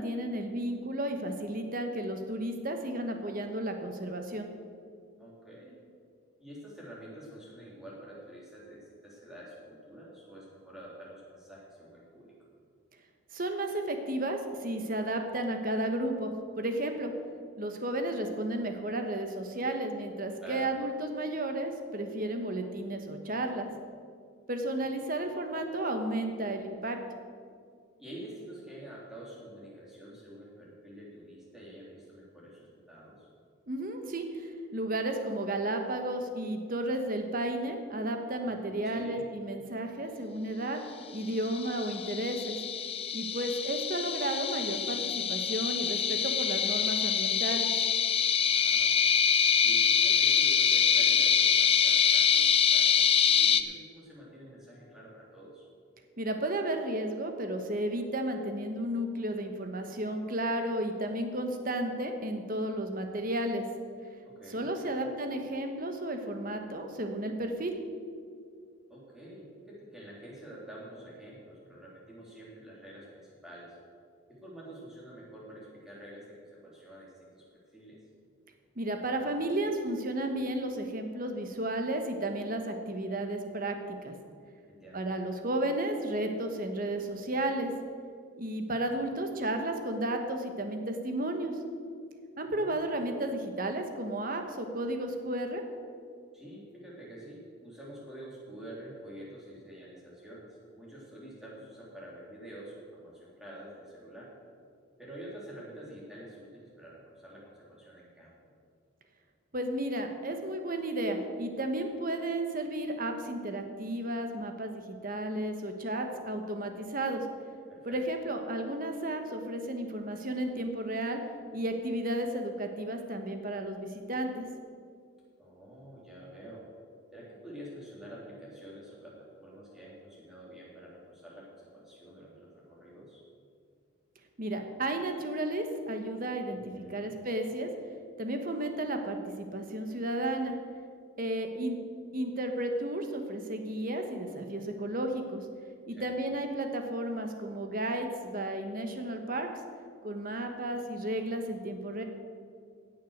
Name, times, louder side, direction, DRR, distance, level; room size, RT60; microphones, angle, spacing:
voice 1, 0.0-4.5 13.3-17.1 17.6-23.7 24.5-27.0 33.7-40.8 41.1-42.6 43.1-47.7 56.2-63.7 64.5-67.7 78.8-84.1 84.9-87.7 88.4-91.6 92.4-95.6 109.5-117.2 117.8-121.2 121.5-124.5 134.4-136.6 136.9-137.7 138.2-140.5 141.2-141.8 142.1-145.4 145.9-149.5 150.0-152.0, right 1 dB, 45° right, 5 dB, 1.2 m, -33 dB
voice 2, 5.2-5.8 6.4-12.4 20.4-20.7 28.0-33.3 38.8-39.3 48.4-49.1 49.6-55.7 64.2-65.1 68.9-73.8 74.3-77.4 77.7-78.0 84.7-85.1 92.4-92.9 96.3-104.3 105.0-108.3 117.7-118.0 125.4-126.7 127.1-133.2 136.5-137.1 145.9-146.1, right 1 dB, ahead, -6 dB, 3.3 m, -48 dB
sound 1, 41.4-53.6, left 7 dB, 30° left, 0.4 m, -25 dB
17.0 x 6.6 x 6.5 m, 2.2 s
head